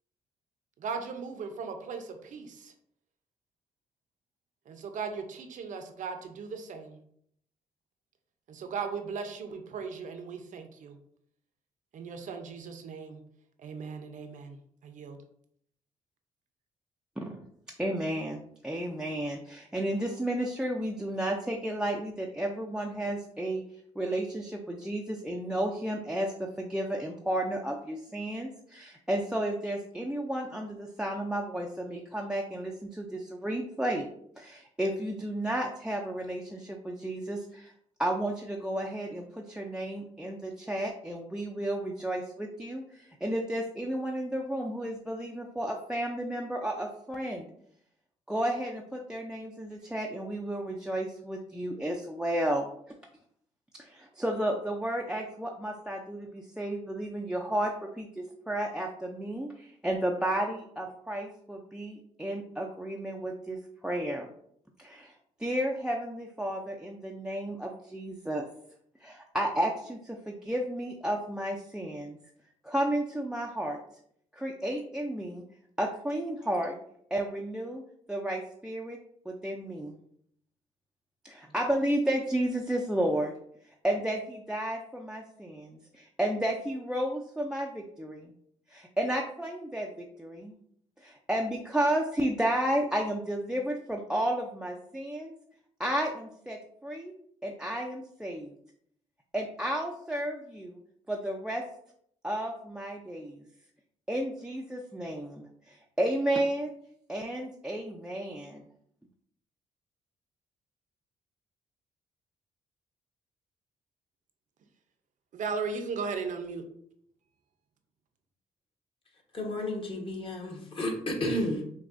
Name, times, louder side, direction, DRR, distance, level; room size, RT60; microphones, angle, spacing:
voice 1, 0.8-2.7 4.7-7.0 8.5-10.9 11.9-13.2 13.6-15.2 115.3-116.6, right 5 dB, 65° right, 6 dB, 0.7 m, -37 dB
voice 2, 17.2-17.5 17.8-23.6 24.0-34.1 34.4-37.7 38.0-47.5 48.3-52.7 53.8-64.3 64.8-65.1 65.4-68.5 69.0-72.2 72.6-73.8 74.3-75.4 75.8-76.8 77.1-77.8 78.1-79.0 79.3-80.0 81.2-83.3 83.8-88.3 88.7-90.6 91.0-95.4 95.8-97.1 97.4-98.5 99.3-100.8 101.1-101.6 102.2-103.3 104.1-106.7 107.1-108.6, right 1 dB, 5° right, 1 dB, 0.5 m, -32 dB
voice 3, 119.3-121.6, left 1 dB, 40° left, 0 dB, 1.2 m, -32 dB
5.9 x 2.3 x 2.6 m, 0.68 s
cardioid pair, 75°, 14 cm